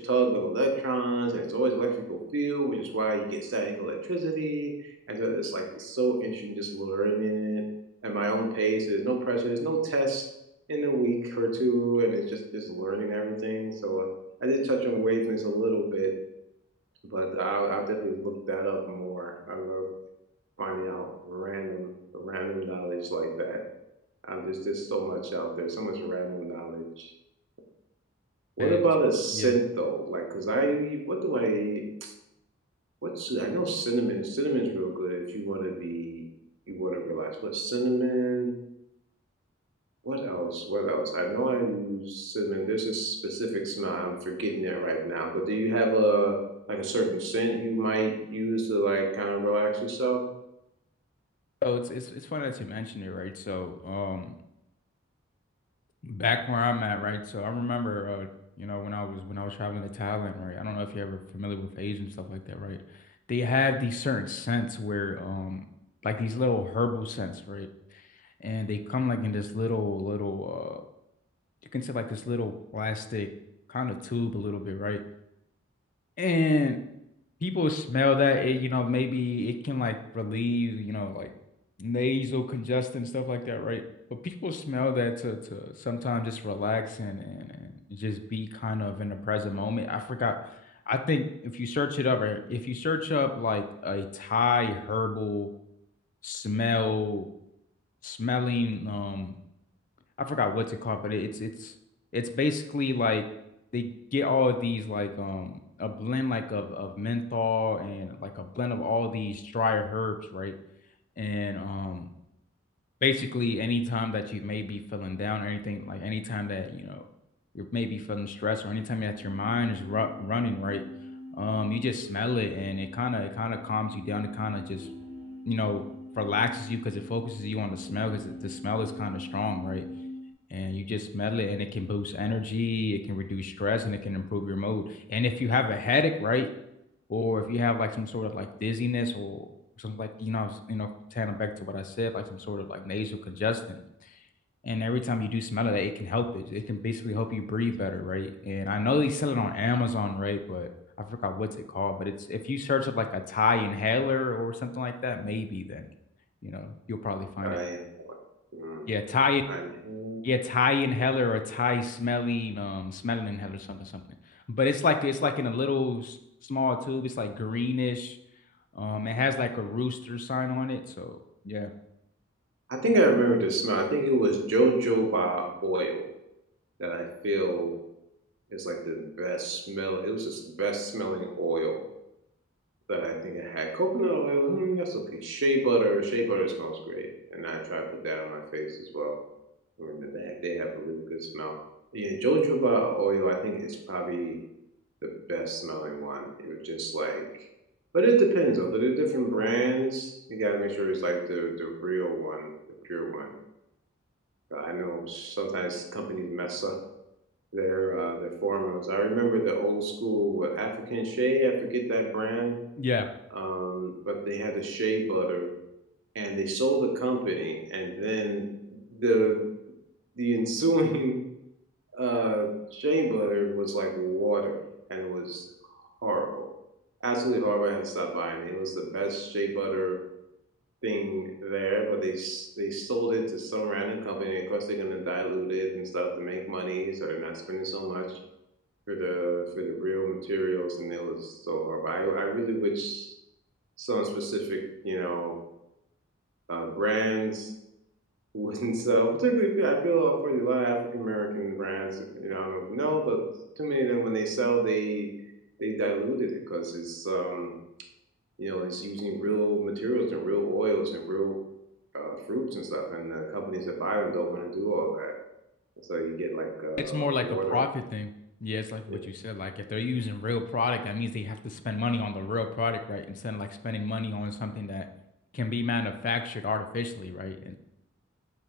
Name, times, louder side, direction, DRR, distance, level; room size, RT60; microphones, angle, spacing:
voice 1, 0.0-4.7 5.1-7.6 8.0-10.2 10.7-14.1 14.4-16.1 17.1-19.8 20.6-23.6 24.3-27.1 28.6-32.1 33.0-36.2 36.7-38.5 40.0-46.4 46.7-50.2 157.4-158.2 158.5-158.8 159.5-160.2 172.7-176.1 176.8-177.7 178.5-181.8 182.9-189.2 189.8-191.6 191.9-194.4 195.0-197.2 197.9-202.5 202.9-203.3 204.5-206.8 207.5-212.6 213.3-215.5 216.1-218.5 218.9-219.4 220.2-221.2 221.9-224.6 224.9-225.4 226.0-226.5 227.0-230.0 230.8-238.2 238.9-243.1 243.8-245.4 246.5-247.5 248.3-253.2 253.6-255.1 255.6-257.5 258.4-261.4 261.9-265.1 265.9-267.6 268.9-269.0, right 2 dB, 75° right, 3 dB, 1.0 m, -28 dB
voice 2, 51.6-54.3 56.0-58.3 58.6-62.8 63.3-65.6 66.0-67.7 68.4-70.8 71.7-73.3 73.7-75.0 76.2-76.8 77.4-81.3 81.8-83.8 84.1-90.6 90.9-95.5 96.2-97.3 98.0-99.4 100.2-101.7 102.1-103.2 103.7-110.5 111.2-112.1 113.0-117.0 117.5-120.8 121.4-124.9 125.5-125.8 126.2-129.8 130.5-136.5 137.1-139.5 139.8-143.8 144.6-150.7 151.0-155.9 156.4-157.6 158.9-159.4 160.2-163.9 164.5-166.2 166.4-168.2 168.7-171.2 171.4-171.7 212.8-213.1 266.8-268.1 268.4-274.8 275.3-277.6, left 4 dB, 40° left, 9 dB, 0.4 m, -29 dB
sound 1, 119.1-130.3, left 1 dB, 5° right, 2.0 m, -43 dB
7.4 x 3.4 x 4.6 m, 0.82 s
head